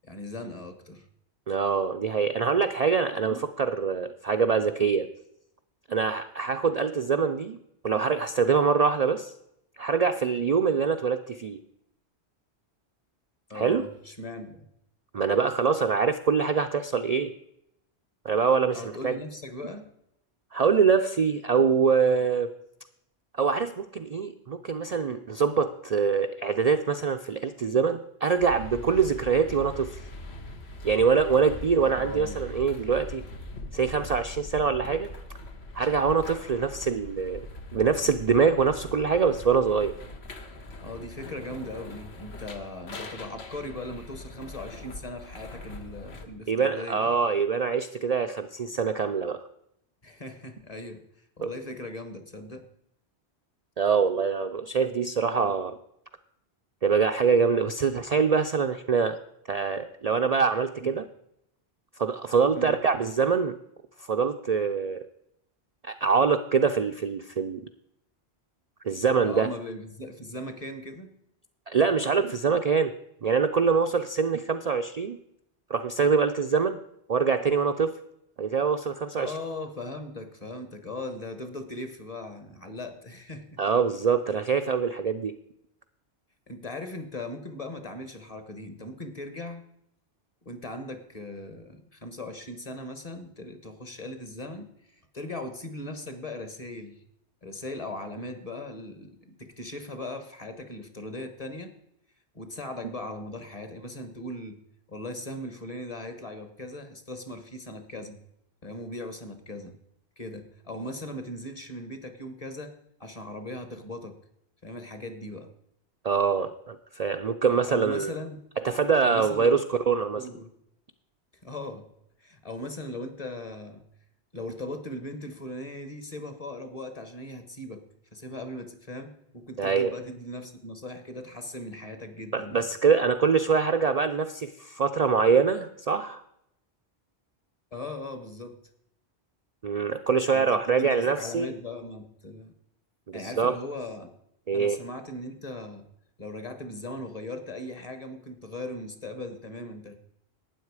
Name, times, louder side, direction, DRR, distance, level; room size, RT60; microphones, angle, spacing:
voice 1, 0.0-1.0 13.5-14.7 18.7-19.9 31.8-32.4 40.8-47.2 50.0-51.0 51.4-52.7 60.8-60.9 62.5-62.8 69.2-71.1 79.2-83.6 86.5-89.6 90.4-97.0 97.4-101.7 102.3-104.6 104.9-108.2 108.6-109.8 110.2-112.7 113.0-114.2 114.6-115.5 117.7-118.5 119.0-119.6 120.2-120.5 121.4-121.9 122.2-123.8 124.3-127.8 128.1-132.7 137.7-138.6 140.3-142.5 143.1-144.1 144.5-145.9 146.2-150.0, left 1 dB, 35° left, 8 dB, 1.3 m, -39 dB
voice 2, 1.5-5.1 5.9-9.3 9.8-11.6 13.5-13.8 15.1-17.3 18.2-19.1 20.5-22.5 23.4-29.9 30.8-33.2 33.7-35.1 35.7-37.4 37.7-39.9 46.5-49.4 51.4-51.5 53.8-55.7 56.8-59.2 59.5-61.0 62.0-63.6 64.1-65.0 65.8-67.7 68.8-69.5 71.7-72.9 73.2-75.2 75.7-76.8 77.1-77.9 78.4-79.3 83.6-85.3 116.0-118.1 118.6-120.2 129.6-129.9 132.3-136.2 139.6-141.5 143.1-143.5 144.5-144.8, right 5 dB, 50° right, 7 dB, 0.5 m, -24 dB
sound 1, 28.4-46.3, left 1 dB, 75° left, 1.5 m, -42 dB
12.5 x 9.1 x 4.8 m, 0.76 s
omnidirectional pair, 1.1 m